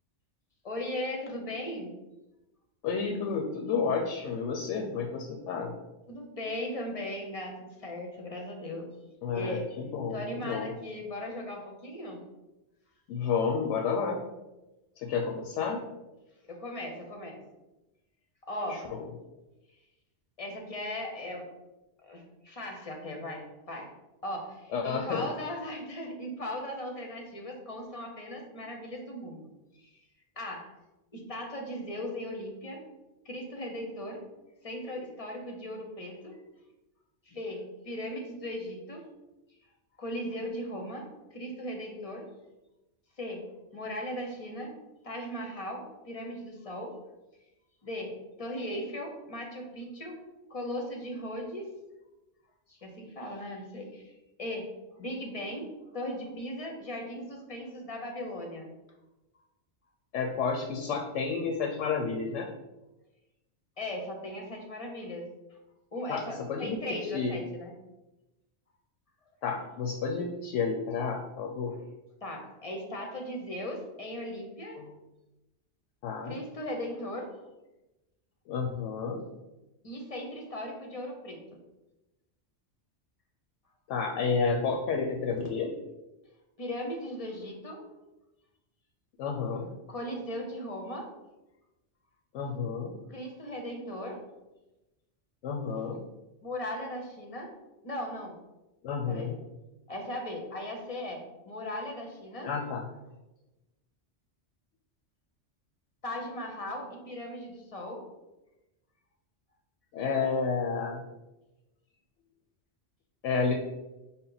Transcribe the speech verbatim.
Oiê, tudo bem? Oi, Lu, tudo ótimo. E você? Como é que você tá? Tudo bem também, Gá, tudo certo, graças a Deus. E Ah, aí, que tô bom, que animada bom. aqui, bora jogar um pouquinho? Vamos, bora lá. Você quer começar? Eu começo, eu começo. Ó, Show. essa aqui é, é fácil até, vai, vai. Ó, em Ah, qual das, alter- em qual das alternativas constam apenas maravilhas do mundo? A. Estátua de Zeus em Olímpia. Cristo Redentor. Centro Histórico de Ouro Preto. B. Pirâmides do Egito. Coliseu de Roma. Cristo Redentor. C. Muralha da China, Taj Mahal, Pirâmide do Sol. D. Torre Eiffel, Machu Picchu, Colosso de Rhodes. Acho que é assim que fala, né? Não sei. E. Big Ben, Torre de Pisa, Jardins Suspensos da Babilônia. é qual acho que só tem Sete Maravilhas, né? É, só tem as sete maravilhas. Um, é Tá, só- você pode tem três das repetir. sete, né? Tá, você pode repetir a letra A, por favor? Tá. É estátua de Zeus em Olímpia, Tá. Cristo Redentor Aham. e Centro Histórico de Ouro Preto. Tá, é, qual que é a letra B? Pirâmides do Egito, Aham. Coliseu de Roma, Aham. Cristo Redentor, Aham. Muralha da China. Não, não, peraí. Aham. Essa é a B. Aí a C é Muralha da China, Ah, tá. Taj Mahal e Pirâmide do Sol. É, é a letra.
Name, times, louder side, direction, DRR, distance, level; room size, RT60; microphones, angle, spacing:
voice 1, 0.6-1.9 6.1-8.9 9.3-9.7 10.1-12.2 16.5-17.4 18.5-18.9 20.4-21.5 22.0-23.9 24.2-29.5 29.8-30.0 30.4-30.7 31.1-32.8 33.2-34.2 34.6-36.4 37.3-39.1 40.0-42.3 43.2-43.4 43.7-44.7 45.0-46.9 47.8-50.2 50.5-51.7 52.7-54.1 54.4-54.7 55.0-58.7 63.8-65.3 65.9-67.7 72.2-74.8 76.2-77.3 79.8-81.4 86.6-87.8 89.9-91.1 93.1-94.2 96.4-97.5 97.8-98.4 99.1-99.4 99.9-102.5 106.0-108.0, left 1 dB, 40° left, 1 dB, 0.6 m, -38 dB
voice 2, 2.8-5.7 9.2-10.7 13.1-14.2 15.0-15.8 18.7-19.1 24.7-25.3 60.1-62.5 66.1-66.2 66.5-67.4 69.4-71.7 74.8-74.9 76.0-76.4 78.5-79.2 83.9-85.7 89.2-89.7 92.3-92.9 95.4-96.0 98.8-99.4 102.4-102.8 109.9-111.0 113.2-113.5, left 5 dB, 90° left, 2 dB, 0.9 m, -31 dB
5.4 x 2.1 x 3.8 m, 1.0 s
omnidirectional pair, 1.2 m